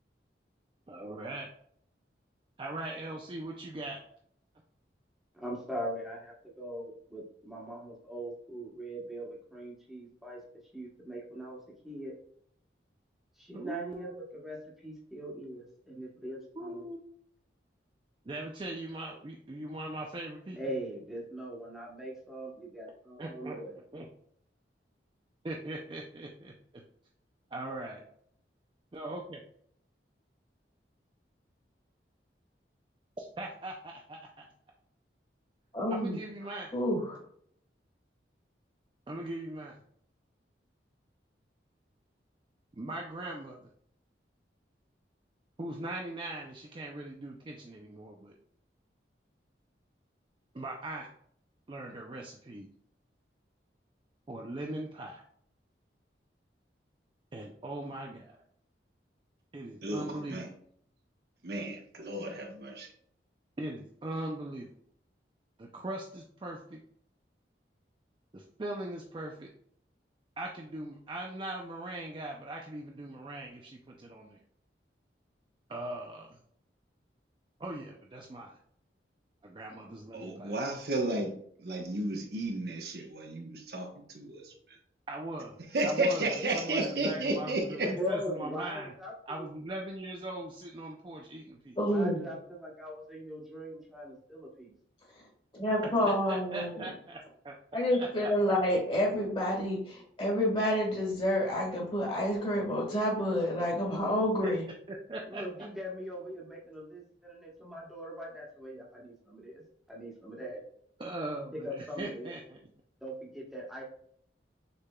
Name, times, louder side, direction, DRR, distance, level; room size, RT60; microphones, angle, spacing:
voice 1, 0.9-1.5 2.6-4.0 13.5-14.2 16.6-17.1 18.3-20.6 23.2-23.6 23.9-24.1 25.4-26.5 27.5-28.0 28.9-29.4 33.2-34.5 35.9-36.7 39.1-39.8 42.8-43.7 45.6-48.4 50.5-51.1 51.7-52.7 54.3-55.2 57.3-58.4 59.5-60.4 63.6-64.7 65.6-66.8 68.3-69.5 70.4-74.4 75.7-76.4 77.6-78.6 79.4-80.6 85.1-85.6 85.8-88.9 89.3-91.8 96.1-97.5 98.0-98.3 104.4-104.5 104.9-105.4 111.0-112.6, right 1 dB, 25° right, 0 dB, 0.4 m, -40 dB
voice 2, 5.3-10.4 10.7-12.1 13.4-14.6 14.8-16.9 20.6-23.8 87.8-89.5 91.8-94.7 95.8-96.0 105.3-109.6 109.9-110.6 111.5-112.3 113.0-113.8, equal, ahead, -3 dB, 1.0 m, -41 dB
voice 3, 35.7-36.2 36.7-37.2 91.8-92.2 95.6-96.9 97.7-104.6, equal, 30° left, -3 dB, 1.6 m, -29 dB
voice 4, 59.8-60.5 61.4-62.9 80.1-81.3 81.6-83.9 84.1-84.5 85.7-87.9, right 2 dB, 60° right, 2 dB, 0.9 m, -32 dB
6.5 x 3.4 x 2.2 m, 0.65 s
head